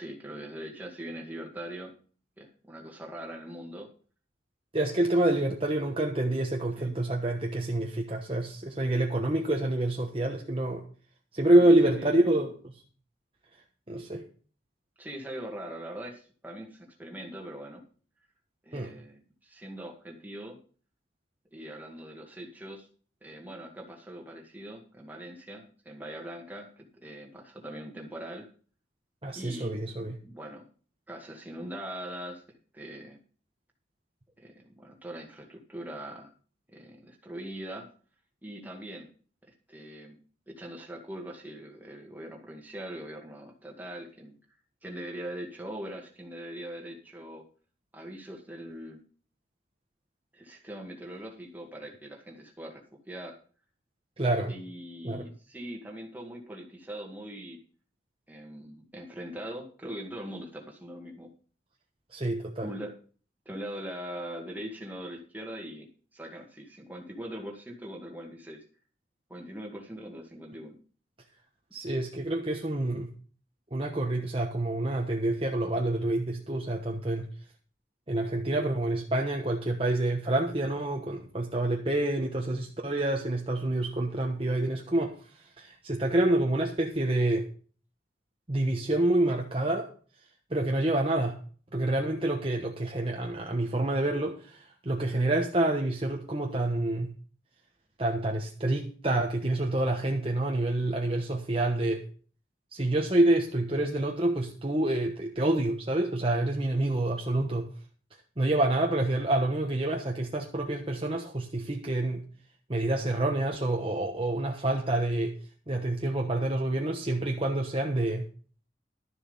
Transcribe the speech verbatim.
sí, creo que es derecha, si bien es libertario, que es una cosa rara en el mundo. Ya, es que el tema del libertario nunca entendí ese concepto exactamente qué significa. O sea, es, es a nivel económico, es a nivel social, es que no. Siempre que veo Eh, libertario, pues, no sé. sí, es algo raro, la verdad es, para mí es un experimento, pero bueno, Mm. eh, siendo objetivo y hablando de los hechos, eh, bueno, acá pasó algo parecido en Valencia, en Bahía Blanca, que eh, pasó también un temporal Así, eso vi, y eso vi. bueno, casas inundadas, este, eh, bueno, toda la infraestructura eh, destruida y también este, echándose la culpa si el, el gobierno provincial, el gobierno estatal, quién, quién debería haber hecho obras, quién debería haber hecho avisos del, del sistema meteorológico para que la gente se pueda refugiar. Claro, Y claro. sí, también todo muy politizado, muy em, enfrentado. Creo que en todo el mundo está pasando lo mismo. Sí, Un total. la- de un lado la derecha y de un lado la izquierda y sacan así, cincuenta y cuatro por ciento contra cuarenta y seis, cuarenta y nueve por ciento contra cincuenta y uno. Sí, es que creo que es un, una corriente, o sea, como una tendencia global lo que tú dices tú, o sea, tanto en, en Argentina, pero como en España, en cualquier país de Francia, ¿no? Con- Cuando estaba Le Pen y todas esas historias, en Estados Unidos con Trump y Biden, es como, se está creando como una especie de división muy marcada, pero que no lleva a nada, porque realmente lo que, lo que genera, a a mi forma de verlo, lo que genera esta división como tan tan, tan estricta que tiene sobre todo la gente, ¿no? A nivel, a nivel social de, si yo soy de esto y tú eres del otro, pues tú eh, te, te odio, ¿sabes? O sea, eres mi enemigo absoluto. No lleva a nada, porque al final a lo único que lleva es a que estas propias personas justifiquen medidas erróneas o, o- o una falta de, de atención por parte de los gobiernos siempre y cuando sean de,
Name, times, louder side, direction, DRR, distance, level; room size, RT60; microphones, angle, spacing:
voice 1, 0.0-1.9 2.4-3.9 6.8-6.9 11.5-12.4 15.0-17.8 18.6-20.6 21.5-22.9 23.2-28.5 29.3-29.9 30.2-30.6 31.1-33.2 34.4-36.3 36.7-37.9 38.4-39.1 39.7-40.2 40.5-44.3 44.8-47.5 47.9-49.0 50.3-53.4 54.5-57.6 58.3-61.3 62.6-62.9 63.5-65.9 66.1-68.6 69.3-70.8, right 1 dB, 10° right, 1 dB, 2.0 m, -41 dB
voice 2, 4.7-10.8 11.3-12.5 13.9-14.2 18.7-18.9 29.2-30.2 54.2-54.5 55.0-55.2 62.1-62.7 71.7-73.1 73.7-77.3 78.1-85.1 85.6-87.4 88.5-89.9 90.5-91.4 91.7-97.1 98.0-102.0 102.7-107.7 108.4-112.2 112.7-115.3 115.7-118.2, right 1 dB, 30° right, 1 dB, 1.2 m, -27 dB
12.5 x 7.2 x 5.5 m, 0.42 s
head